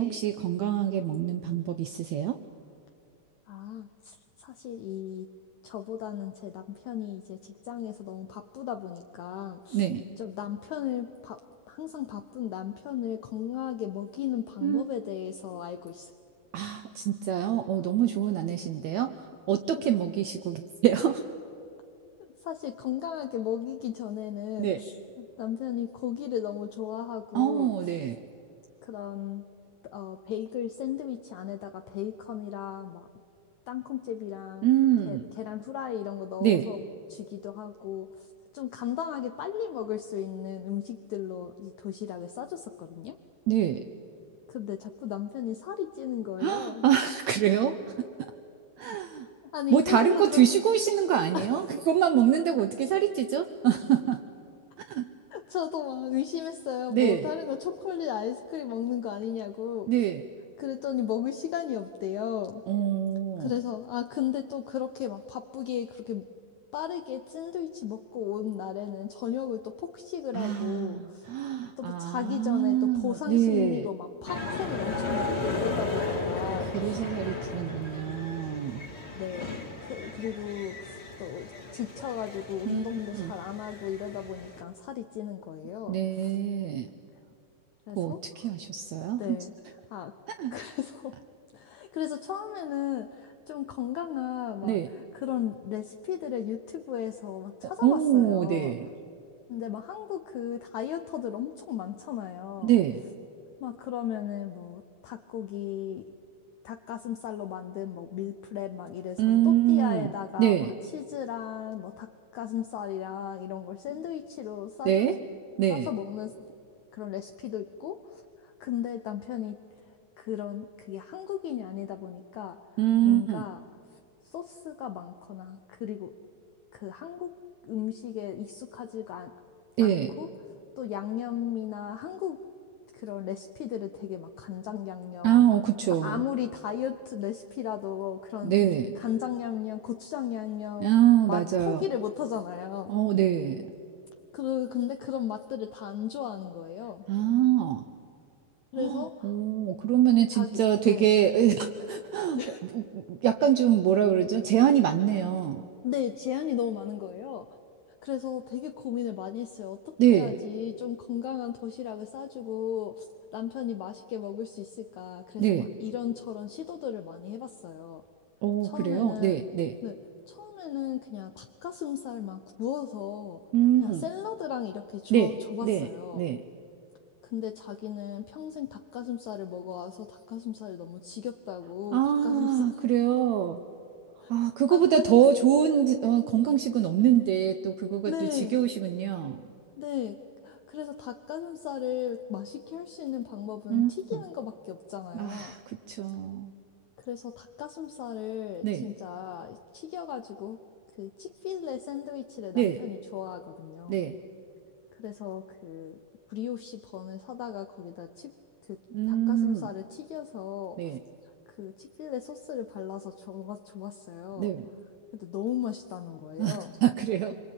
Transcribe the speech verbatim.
혹시 건강하게 먹는 방법 있으세요? 아, 사실 이 저보다는 제 남편이 이제 직장에서 너무 바쁘다 보니까 네. 좀 남편을 바, 항상 바쁜 남편을 건강하게 먹이는 방법에 음. 대해서 알고 있어요. 아, 진짜요? 어, 너무 좋은 아내신데요. 어떻게 먹이시고 계세요? 사실 건강하게 먹이기 전에는 네. 남편이 고기를 너무 좋아하고 어, 네. 그런 어, 베이글 샌드위치 안에다가 베이컨이랑 막 땅콩잼이랑 음. 게, 계란 프라이 이런 거 넣어서 네. 주기도 하고 좀 간단하게 빨리 먹을 수 있는 음식들로 이 도시락을 싸줬었거든요. 네. 근데 자꾸 남편이 살이 찌는 거예요. 아, 그래요? 아니, 뭐 다른 거 드시고 오시는 거 아니에요? 그것만 먹는다고 어떻게 살이 찌죠? 저도 막 의심했어요. 네. 뭐 다른 거 초콜릿, 아이스크림 먹는 거 아니냐고. 네. 그랬더니 먹을 시간이 없대요. 오. 그래서 아 근데 또 그렇게 막 바쁘게 그렇게 빠르게 샌드위치 먹고 온 날에는 저녁을 또 폭식을 하고 아. 또 아. 자기 전에 또 보상 심리로 네. 막 팝콘을 엄청 많이 먹다 보니까 그래서 살이 찌는군요. 네. 그, 그리고 또 지쳐가지고 운동도 잘 안 하고 이러다 보니까 살이 찌는 거예요. 네. 그래서 뭐 어떻게 하셨어요? 네. 아 그래서 그래서 처음에는 좀 건강한 막 네. 그런 레시피들을 유튜브에서 막 찾아봤어요. 오, 네. 근데 막 한국 그 다이어터들 엄청 많잖아요. 네. 막 그러면은 뭐 닭고기 닭가슴살로 만든 뭐 밀프렙 막 이래서 음, 또띠아에다가 네. 치즈랑 뭐 닭가슴살이랑 이런 걸 샌드위치로 싸서, 네? 네. 싸서 먹는 그런 레시피도 있고 근데 남편이 그런 그게 한국인이 아니다 보니까 음. 뭔가 소스가 많거나 그리고 그 한국 음식에 익숙하지가 않, 네. 않고 또 양념이나 한국 그런 레시피들을 되게 막 간장 양념 아, 그쵸. 아무리 다이어트 레시피라도 그런 네. 간장 양념, 고추장 양념 아, 맛 맞아요. 포기를 못 하잖아요. 어, 네. 그 근데 그런 맛들을 다 안 좋아하는 거예요. 아. 그래서 오, 그러면은 진짜 되게 약간 좀 뭐라 그러죠? 제한이 많네요. 네, 제한이 너무 많은 거예요. 그래서 되게 고민을 많이 했어요. 어떻게 네. 해야지 좀 건강한 도시락을 싸주고 남편이 맛있게 먹을 수 있을까. 그래서 네. 막 이런저런 시도들을 많이 해봤어요. 오, 그래요? 네, 네. 네. 처음에는 그냥 닭가슴살만 구워서 음. 그냥 샐러드랑 이렇게 줘, 네. 줘봤어요. 네. 네. 근데 자기는 평생 닭가슴살을 먹어와서 닭가슴살이 너무 지겹다고. 아, 닭가슴살. 그래요? 아, 그거보다 아, 더 좋은 어, 건강식은 없는데 또 그거가 네. 또 지겨우시군요. 네. 그래서 닭가슴살을 맛있게 할 수 있는 방법은 음. 튀기는 거밖에 없잖아요. 아, 그쵸. 그래서 닭가슴살을 네. 진짜 튀겨가지고 그 치크필레 샌드위치를 남편이 네. 좋아하거든요. 네. 그래서 그 브리오시 번을 사다가 거기다 치, 그 음. 닭가슴살을 튀겨서 네. 그 치크필레 소스를 발라서 줘봤, 줘봤어요. 네. 근데 너무 맛있다는 거예요. 아, 그래요?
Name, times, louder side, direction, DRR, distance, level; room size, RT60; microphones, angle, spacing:
voice 1, 0.0-2.4 9.7-10.0 14.6-14.8 16.5-19.1 19.5-21.2 24.6-24.8 27.3-28.2 34.6-35.2 36.4-36.7 43.5-43.8 46.4-47.8 48.8-49.3 49.7-54.2 54.9-55.1 56.9-57.3 59.9-60.2 62.7-63.5 70.3-73.9 76.7-78.8 82.7-82.8 83.2-83.3 85.9-86.9 88.0-88.1 88.4-89.4 90.4-90.5 94.6-94.9 97.8-98.9 102.6-103.0 109.2-110.1 110.4-110.7 114.8-115.1 115.6-115.9 122.8-123.4 129.8-130.1 135.2-136.2 138.4-138.9 140.8-141.8 142.9-143.7 147.1-147.8 148.8-152.4 152.7-155.7 160.0-160.4 165.4-165.7 168.4-169.8 173.5-174.1 175.1-175.3 175.6-175.9 176.1-176.4 181.9-183.6 184.3-189.4 193.7-193.9 195.1-196.5 198.6-198.9 202.5-202.8 203.9-204.2 208.9-209.7 210.8-211.0 214.3-214.7 216.4-217.3, right 11 dB, 75° right, 9 dB, 1.7 m, -25 dB
voice 2, 3.5-5.3 5.6-9.9 10.2-11.4 11.7-16.1 22.2-28.1 28.8-29.5 29.8-33.1 33.7-34.7 35.1-36.8 37.1-43.2 44.5-46.8 49.5-50.4 51.3-51.8 55.3-59.9 60.6-62.6 63.4-66.3 66.7-71.4 71.8-77.0 79.1-86.3 87.9-88.5 89.2-89.5 89.9-90.1 90.5-91.2 91.5-98.7 99.5-102.7 103.6-106.2 106.6-115.2 115.7-116.4 116.9-119.6 119.9-123.6 123.9-126.1 126.7-127.3 127.6-129.3 129.8-132.4 132.9-135.6 136.0-138.6 139.0-140.9 141.3-143.3 144.3-147.1 148.7-149.3 150.3-151.1 152.4-152.7 155.8-157.5 158.0-168.0 168.6-169.4 169.8-170.0 170.3-173.4 173.8-176.2 177.2-182.7 184.2-184.3 184.7-185.2 188.1-188.6 189.8-190.2 190.4-195.6 197.0-200.6 200.9-204.0 204.9-206.0 206.3-208.3 208.6-208.8 209.1-211.0 211.2-214.5 215.1-216.7, left 10 dB, 75° left, 9 dB, 1.8 m, -35 dB
sound 1, 74.3-84.6, left 2 dB, 20° left, 2.3 m, -35 dB
26.5 x 25.0 x 9.0 m, 2.5 s
omnidirectional pair, 4.1 m